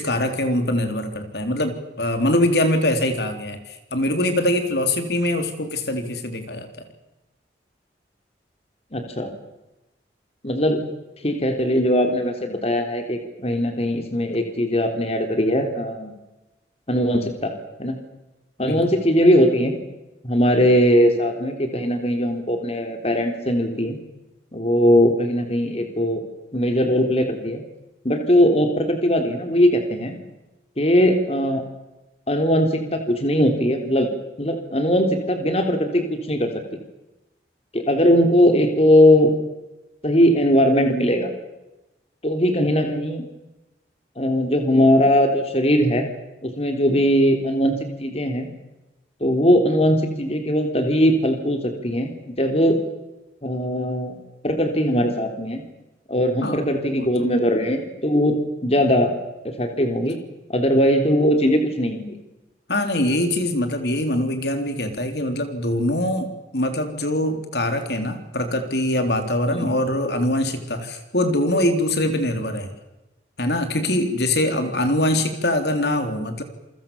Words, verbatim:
कारक है उन पर निर्भर करता है, मतलब अ, मनोविज्ञान में तो ऐसा ही कहा गया है। अब मेरे को नहीं पता कि फिलोसफी में उसको किस तरीके से देखा जाता है। अच्छा, मतलब ठीक है, चलिए जो आपने वैसे बताया है कि कहीं ना कहीं इसमें एक चीज़ आपने ऐड करी है, अ, आनुवंशिकता, है ना। बिल्कुल। आनुवंशिक चीज़ें भी होती हैं हमारे साथ में कि कहीं ना कहीं जो हमको अपने पेरेंट्स से मिलती है वो कहीं ना कहीं एक मेजर रोल प्ले करती है। बट जो अ, प्रकृतिवादी है ना वो ये कहते हैं कि अ, आनुवंशिकता कुछ नहीं होती है, मतलब मतलब आनुवंशिकता बिना प्रकृति के कुछ नहीं कर सकती। कि अगर उनको एक सही एनवायरनमेंट मिलेगा तो ही कहीं ना कहीं अ, जो हमारा जो शरीर है उसमें जो भी आनुवंशिक चीज़ें हैं तो वो आनुवंशिक चीज़ें केवल तभी फल फूल सकती हैं जब अ, प्रकृति हमारे साथ में है और हम हाँ प्रकृति की गोद में बढ़ रहे हैं तो वो ज़्यादा इफेक्टिव होंगी। अदरवाइज तो वो चीज़ें कुछ नहीं होंगी। हाँ, नहीं यही चीज, मतलब यही मनोविज्ञान भी कहता है कि मतलब दोनों, मतलब जो कारक है ना, प्रकृति या वातावरण हम्म। और आनुवंशिकता, वो दोनों एक दूसरे पे निर्भर है है ना। क्योंकि जैसे अब आनुवंशिकता अगर ना हो, मतलब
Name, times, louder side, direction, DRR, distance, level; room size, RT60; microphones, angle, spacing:
voice 1, 0.0-6.7 18.6-18.8 56.4-56.6 57.0-57.3 62.7-72.7 73.4-76.4, left 1 dB, 65° left, 7 dB, 3.7 m, -23 dB
voice 2, 8.9-9.3 10.4-10.9 11.2-16.1 16.9-17.5 17.8-18.0 18.6-19.8 20.2-24.0 24.5-26.2 26.5-27.6 28.0-30.1 30.8-31.6 32.3-34.1 34.4-36.5 37.7-39.3 40.0-41.3 42.2-43.3 44.2-46.0 46.4-48.5 49.2-52.8 53.4-54.2 54.4-55.6 56.1-59.1 59.4-60.2 60.5-62.2 69.5-69.7, equal, 35° left, 5 dB, 3.4 m, -20 dB
28.5 x 24.0 x 7.2 m, 0.98 s
head